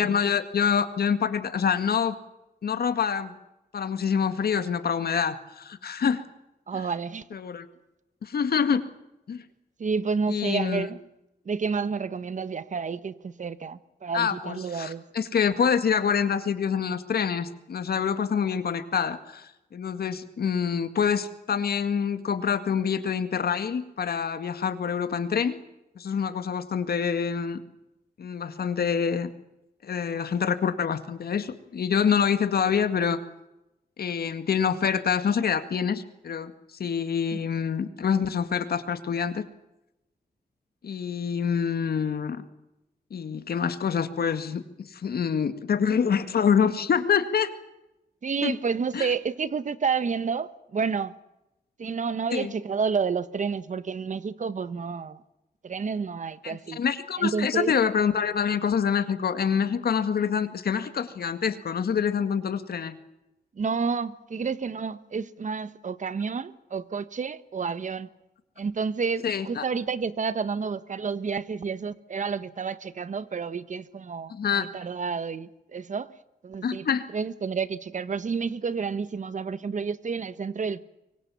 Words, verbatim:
Yo, yo, yo empaqueta, o sea, no, no ropa para muchísimo frío, sino para humedad. Oh, vale. Seguro. Sí, pues no sé, y, a ver, ¿de qué más me recomiendas viajar ahí que esté cerca para ah, visitar pues, lugares? Es que puedes ir a cuarenta sitios en los trenes, o sea, Europa está muy bien conectada. Entonces, mmm, puedes también comprarte un billete de Interrail para viajar por Europa en tren. Eso es una cosa bastante, bastante, eh, la gente recurre bastante a eso. Y yo no lo hice todavía, pero eh, tienen ofertas, no sé qué edad tienes, pero sí, hay bastantes ofertas para estudiantes. Y, y ¿qué más cosas? Pues te puedes ir a Europa. Sí, pues no sé, es que justo estaba viendo, bueno, sí, no, no había sí. checado lo de los trenes, porque en México pues no, trenes no hay casi. En México no Entonces... sé, eso te iba a preguntar yo también, cosas de México. En México no se utilizan, es que México es gigantesco, no se utilizan tanto los trenes. No, ¿qué crees que no? Es más o camión, o coche, o avión. Entonces, sí, justo no. ahorita que estaba tratando de buscar los viajes y eso era lo que estaba checando, pero vi que es como Ajá. muy tardado y eso. Entonces sí, trenes tendría que checar. Pero sí, México es grandísimo. O sea, por ejemplo, yo estoy en el centro del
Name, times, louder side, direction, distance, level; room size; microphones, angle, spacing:
voice 1, 0.0-2.2 2.6-3.4 3.7-6.2 7.3-7.7 8.2-8.8 9.3-9.4 10.3-10.9 14.1-25.6 26.0-27.6 28.2-29.3 29.8-33.2 34.0-36.5 36.8-39.4 40.8-42.4 43.1-47.5 48.4-48.5 48.9-49.1 52.3-52.5 56.4-63.0 69.2-69.6 74.3-74.7 76.6-77.0, left 7 dB, 75° left, 2.0 m, -26 dB
voice 2, 6.7-7.2 9.8-11.0 11.4-15.0 37.3-37.4 48.2-51.1 51.8-55.2 55.6-56.8 57.2-57.7 63.5-68.1 68.6-76.1 76.4-76.9 77.1-80.8, right 5 dB, 50° right, 1.2 m, -30 dB
25.5 x 24.0 x 7.1 m
wide cardioid pair, 125°, 16 cm